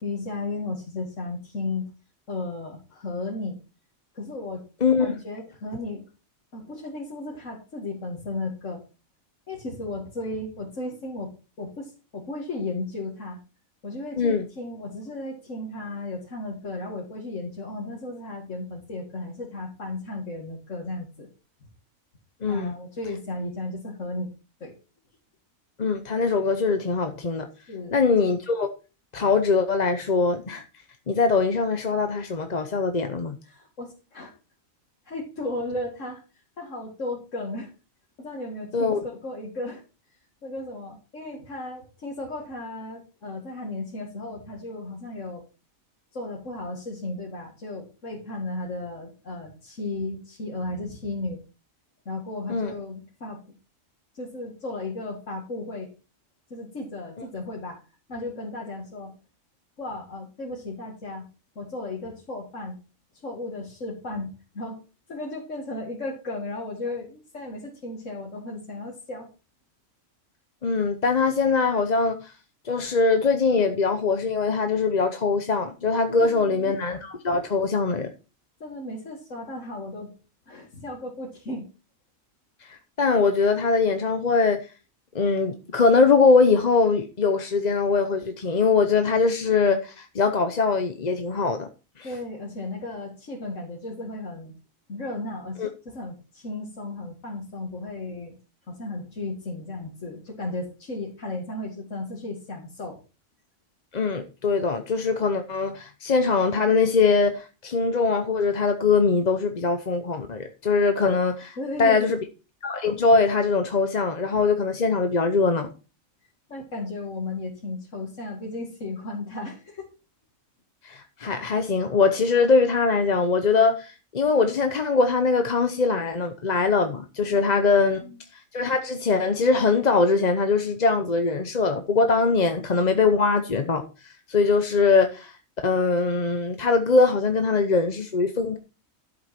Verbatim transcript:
瑜伽因为我其实想听呃和你，可是我感嗯觉和你呃不确定是不是他自己本身的歌，因为其实我追我追星我我不是我不会去研究他，我就会去嗯听，我只是会听他有唱的歌，然后我也不会去研究哦，那是不是他原本自己的歌，还是他翻唱别人的歌这样子啊？嗯我最想瑜伽就是和你，对，嗯，他那首歌确实挺好听的。那是。你就陶喆来说，你在抖音上面刷到他什么搞笑的点了吗？我太多了，他他好多梗，不知道你有没有对，我听说过一个那个什么？因为他听说过他呃，在他年轻的时候，他就好像有做了不好的事情，对吧？就背叛了他的呃妻妻儿还是妻女，然后过后他嗯就发就是做了一个发布会，就是记者记者会吧，那就跟大家说，哇呃对不起大家，我做了一个错犯错误的示范，然后这个就变成了一个梗，然后我就现在每次听起来我都很想要笑。嗯，但他现在好像就是最近也比较火，是因为他就是比较抽象，就是他歌手里面嗯，难得比较抽象的人。真的每次刷到他我都笑个不停。但我觉得他的演唱会，嗯，可能如果我以后有时间了，我也会去听，因为我觉得他就是比较搞笑，也挺好的。对，而且那个气氛感觉就是会很热闹，而且就是很轻松、很放松，不会好像很拘谨这样子，就感觉去他的演唱会是真的是去享受。嗯，对的，就是可能现场他的那些听众啊，或者他的歌迷都是比较疯狂的人，就是可能大家就是对，比较 enjoy 他这种抽象，然后就可能现场就比较热闹。那感觉我们也挺抽象，毕竟喜欢他。还还行，我其实对于他来讲，我觉得，因为我之前看过他那个《康熙来了》来了嘛，就是他跟，就是他之前其实很早之前他就是这样子的人设了，不过当年可能没被挖掘到，所以就是，嗯，他的歌好像跟他的人是属于分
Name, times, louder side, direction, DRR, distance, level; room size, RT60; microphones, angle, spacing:
voice 1, 0.0-1.8 2.3-3.6 4.1-4.6 5.0-6.0 6.5-8.8 9.5-13.4 13.8-21.3 22.5-24.3 24.6-24.7 27.7-28.0 33.4-34.3 35.1-36.2 36.6-37.7 38.2-39.8 40.4-45.4 46.1-51.4 52.1-53.4 54.1-55.9 56.5-57.8 58.1-59.1 59.8-61.2 61.6-62.8 63.1-64.8 65.1-69.3 76.1-76.7 78.6-80.1 80.5-81.7 92.0-94.5 94.9-98.3 98.7-103.0 111.6-112.1 116.5-119.9 128.0-128.2, left 2 dB, 65° left, -1 dB, 2.4 m, -34 dB
voice 2, 4.8-5.2 14.2-14.4 22.4-22.7 25.8-27.5 27.9-28.7 29.1-30.6 31.1-33.4 38.7-39.0 52.5-52.7 70.6-72.3 72.6-78.1 82.6-84.6 85.1-91.7 92.0-92.1 95.6-95.7 103.9-112.2 112.6-115.7 120.8-128.0 128.3-135.4 135.6-138.6, left 4 dB, 35° left, 7 dB, 0.8 m, -22 dB
11.5 x 7.9 x 4.4 m, 0.32 s
omnidirectional pair, 1.4 m